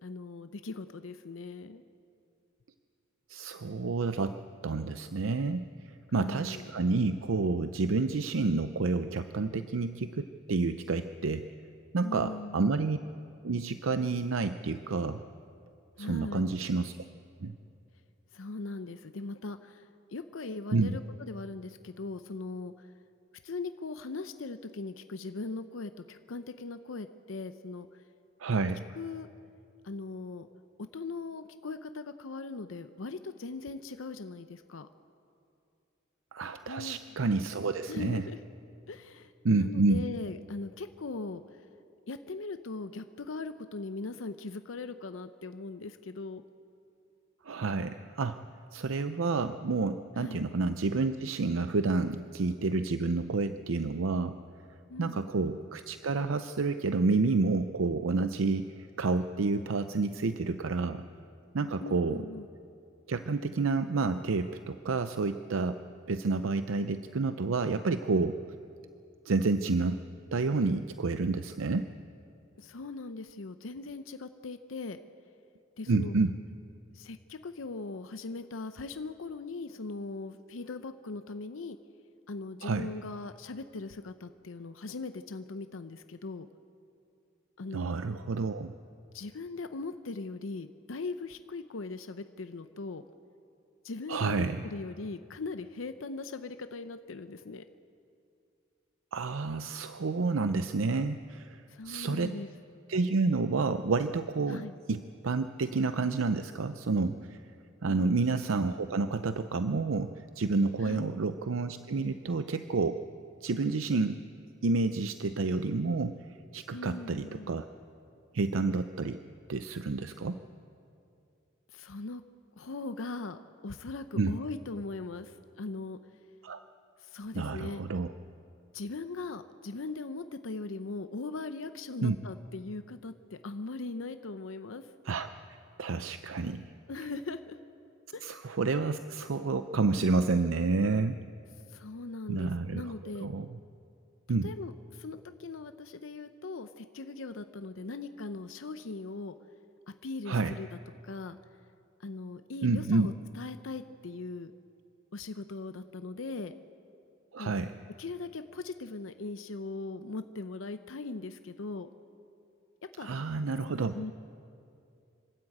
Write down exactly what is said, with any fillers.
あの、出来事ですね。そうだったんですね。ま、確はい。かにこう、自分自身の声を客観的に聞くっていう機会って、なんうかあんまりん。身近にないっていうか、そんなはい。感じしますよね。そうなんです。で、また、よく言われることうん。ではあるんですけど、その、普通にこう話してる時に聞く自分の声と客観的な声って、その、はい。聞く、あの、音の聞こえ方が変わるので、割と全然違うじゃないですか。あ、なの確かにそうですね。うんうなので、ん。あの、結構やってみるとギャップがあることに皆さん気づかれるかなって思うんですけど。はい。あ、それはもう何てはい。言うのかな、自分自身が普段聞いてる自分の声っていうのは、うなんかこん。う、口から発するけど、耳もこう同じ顔っていうパーツについてるから、なんかうんうんうん。こう、客観的な、まあ、テープとかそういった別な媒体で聞くのとは、やっぱりこう、全然違ったように聞こえるんですね。そうなんですよ。全然違っていて、で、うんうその、ん。接客業を始めた最初の頃に、その、フィードバックのために、あの、自はい。分が喋ってる姿っていうのを初めてちゃんと見たんですけど、あの、なるほど。自分で思ってるより、だいぶ低い声で喋ってるのと、自分で思ってるはい。よりかなり平坦な喋り方になってるんですね。ああ、そうなんですね。そうそれっなんです。ていうのは、割とはい。こう、一般的な感じなんですか？その、あの、皆さん他の方とかも、自分の声はい。を録音してみると、結構自分自身イメージしてたよりも低かったうん。りとか、平坦だったりってするんですか？その方がおそらく多いとうん。思います。あの、そうですなるね。ほど。自分が自分で思ってたよりもオーバーリアクションだったってうん。いう方ってあんまりいないと思います。あ、確かに。それはそうかもしれませんね。そうなんです。なるほなので、ど。う例えばん。その時の私で言うと、接客業だったので、何かの商品をアピールはい。するだとか、あの、いうんうい良さをん。伝えたいっていうお仕事だったので、あの、はい。できるだけポジティブな印象を持ってもらいたいんですけど、やっぱ、ああ、なるほど。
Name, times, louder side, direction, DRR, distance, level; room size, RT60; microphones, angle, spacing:
voice 1, 0.0-1.8 6.2-6.7 12.0-12.7 16.0-16.5 18.3-22.9 23.4-28.0 28.9-29.3 29.8-30.5 30.8-34.9 36.7-37.2 37.9-38.4 38.9-41.7 42.1-46.4 50.2-50.4 54.9-55.3 61.8-62.5 72.6-75.0 75.8-76.2 76.9-81.8 82.3-86.5 87.6-87.9 89.1-93.0 93.8-97.6 101.7-102.5 104.5-104.7 107.8-108.3 110.8-111.1 116.7-117.5 121.7-122.2 122.6-126.0 127.0-127.8 128.7-134.9 136.9-137.6 138.1-138.4 141.7-143.3 144.4-149.3 150.0-150.8 151.0-151.4 152.0-154.5 155.1-156.5 157.4-157.5 158.0-161.9 163.0-163.1 163.9-164.1, left 3 dB, 85° left, 10 dB, 0.7 m, -40 dB
voice 2, 3.3-4.4 4.6-5.7 6.1-11.5 11.9-13.0 13.4-15.2 16.0-17.0 17.4-17.5 20.7-20.9 28.4-28.8 36.3-38.2 39.4-40.0 47.4-48.4 48.7-54.4 55.0-58.7 59.0-61.0 61.5-62.3 63.1-65.8 66.1-68.4 69.3-70.0 70.3-71.9 75.9-76.3 82.6-82.9 87.7-88.7 94.1-94.6 99.1-101.6 101.8-102.4 102.9-107.4 107.8-113.0 113.4-114.2 114.6-116.2 116.5-117.7 118.3-119.2 119.5-120.4 124.2-124.3 126.4-126.6 127.3-128.1 132.0-132.2 135.1-135.3 135.8-136.6 138.2-141.2 142.3-143.5 144.3-144.5 150.3-150.6 152.6-153.1 157.3-157.7 163.0-163.9, right 3 dB, 90° right, 10 dB, 0.6 m, -29 dB
26.5 x 13.0 x 8.6 m, 2.5 s
head